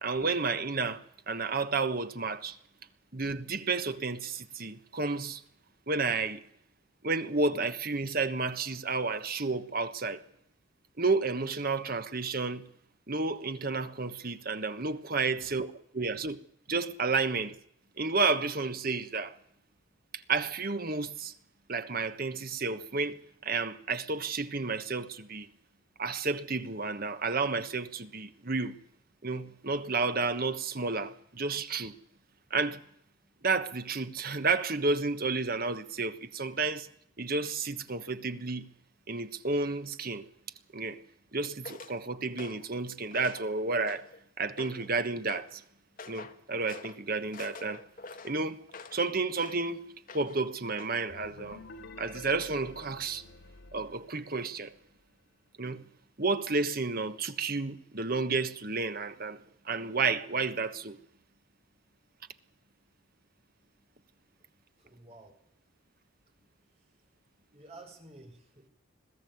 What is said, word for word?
And when my inner and the outer words match, the deepest authenticity comes when I when what I feel inside matches how I show up outside. No emotional translation, no internal conflict, and um, no quiet self-prayer. So just alignment. And what I just want to say is that I feel most like my authentic self when I am I stop shaping myself to be acceptable and uh, allow myself to be real. You know, not louder, not smaller, just true. And that's the truth. That truth doesn't always announce itself. It sometimes it just sits comfortably in its own skin. Okay? Just sits comfortably in its own skin. That's what I, I think regarding that. You know, that's what I think regarding that. And you know, something something popped up to my mind as um, as this. I just want to ask a, a quick question. You know, what lesson uh, took you the longest to learn, and, and and why? Why is that so? Wow. You asked me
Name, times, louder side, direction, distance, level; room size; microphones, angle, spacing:
voice 1, 0.0-2.6 3.1-5.4 5.9-6.4 7.0-10.2 11.0-12.6 13.1-16.4 16.7-17.6 18.0-19.4 20.1-21.3 21.7-25.5 26.0-28.8 29.2-31.9 32.5-32.8 33.4-36.9 37.2-38.7 39.1-40.3 40.7-41.0 41.3-44.1 44.4-45.6 46.1-47.8 48.2-48.6 48.9-49.9 50.1-51.6 52.0-53.2 53.7-54.7 55.6-55.8 56.2-59.4 59.6-61.0, right 4 dB, 45° right, 1.3 m, -31 dB
Walking up stairs, 41.6-42.0 42.4-42.7 43.1-43.5 43.9-44.2 44.6-44.9 45.3-45.5 46.0-46.4 46.7-47.0 47.3-49.0 49.4-49.7 50.1-50.4 50.8-51.0, left 4 dB, 40° left, 1.6 m, -46 dB
sound 1, 51.1-54.8, left 2 dB, 65° left, 3.0 m, -49 dB
voice 2, 64.8-65.4 66.7-66.9 67.5-68.7, right 2 dB, 30° right, 4.7 m, -52 dB
21.5 x 14.5 x 9.4 m
head